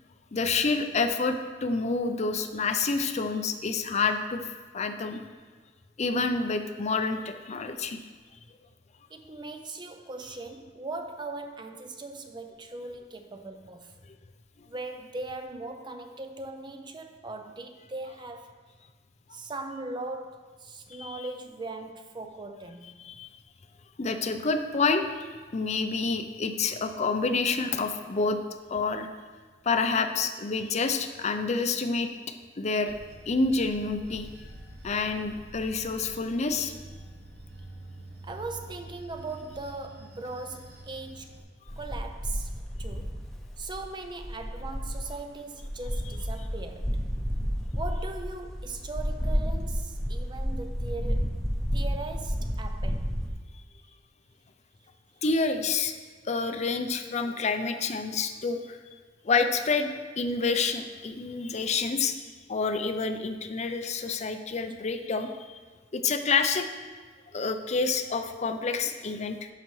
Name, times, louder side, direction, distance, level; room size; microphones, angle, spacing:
voice 1, 0.3-4.4 4.7-5.2 6.0-8.0 20.9-21.2 23.0-23.3 24.0-25.3 25.5-28.4 28.7-29.1 29.7-32.1 32.6-32.9 33.3-34.3 34.8-36.7 55.2-55.9 56.2-58.8 59.2-59.9 60.2-62.2 62.5-65.6 65.9-66.7 67.3-69.5, left 4 dB, 40° left, 0.5 m, -28 dB
voice 2, 9.1-14.0 14.7-18.5 19.3-23.0 38.2-41.4 41.8-42.5 42.8-43.2 43.6-47.0 47.8-51.4 51.7-53.1, right 3 dB, 25° right, 0.5 m, -39 dB
Bell / Train, 32.9-41.4, right 1 dB, 65° right, 1.0 m, -46 dB
sound 1, 41.7-45.2 45.6-53.3, equal, ahead, 0.8 m, -31 dB
12.5 x 5.7 x 3.2 m
head